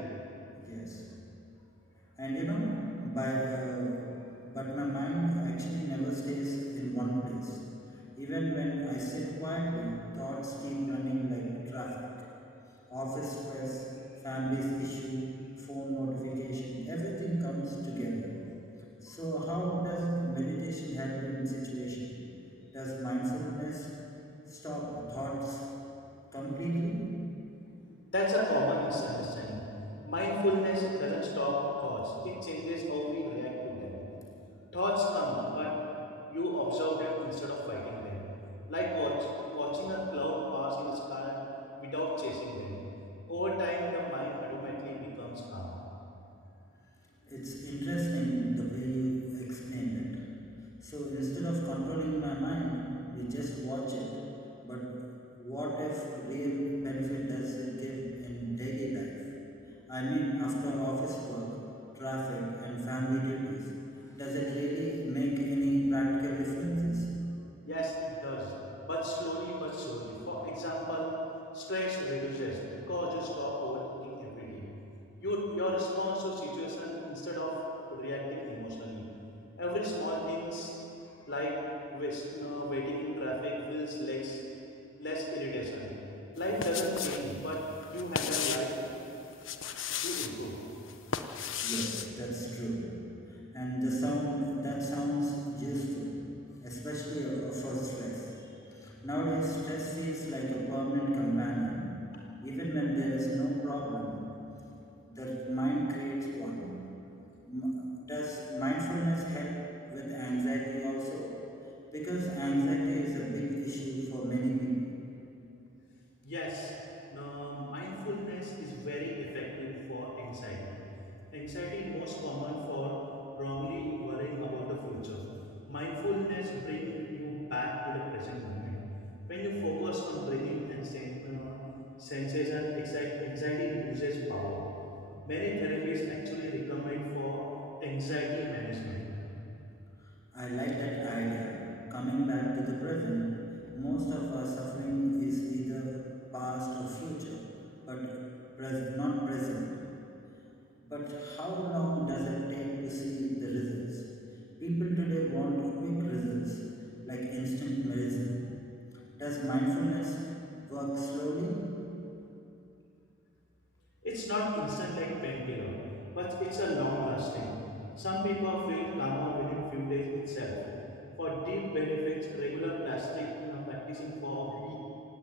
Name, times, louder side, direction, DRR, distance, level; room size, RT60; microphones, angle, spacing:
voice 1, 0.6-1.2 2.2-7.6 8.2-12.2 12.9-13.9 14.2-18.5 19.0-22.3 22.7-23.9 24.5-25.7 26.3-27.3 47.3-50.5 50.8-54.2 54.6-55.1 55.4-59.3 59.9-61.6 61.9-63.7 64.2-67.1 81.2-81.3 89.5-89.7 91.6-96.2 96.6-98.5 98.8-102.0 102.4-104.2 105.1-106.8 107.5-111.4 111.9-114.9 140.3-147.5 147.9-148.2 148.6-149.8 150.9-154.0 154.6-158.5 159.1-160.4 160.7-161.8, right 1 dB, 15° left, -4 dB, 5.1 m, -34 dB
voice 2, 28.1-29.6 30.1-34.0 34.7-35.7 36.3-38.2 38.7-41.4 41.8-42.8 43.3-45.8 67.7-68.5 68.9-71.1 71.5-72.6 72.9-74.6 75.2-77.5 77.9-79.0 79.6-80.8 81.3-81.5 81.9-84.4 85.0-85.9 86.4-87.6 87.9-88.7 90.0-90.5 116.2-116.7 117.1-120.8 121.3-123.0 123.4-125.2 125.7-128.8 129.3-131.6 132.0-134.6 135.3-137.4 137.8-139.0 144.7-144.9 147.6-147.7 164.0-165.7 166.1-167.5 168.0-170.5 171.2-174.8, left 1 dB, 60° left, 0 dB, 4.3 m, -34 dB
sound 1, 86.4-87.3 87.5-88.8 89.3-90.3 90.9-92.1, left 8 dB, 80° left, 1.3 m, -35 dB
28.0 x 18.0 x 9.4 m, 2.8 s
head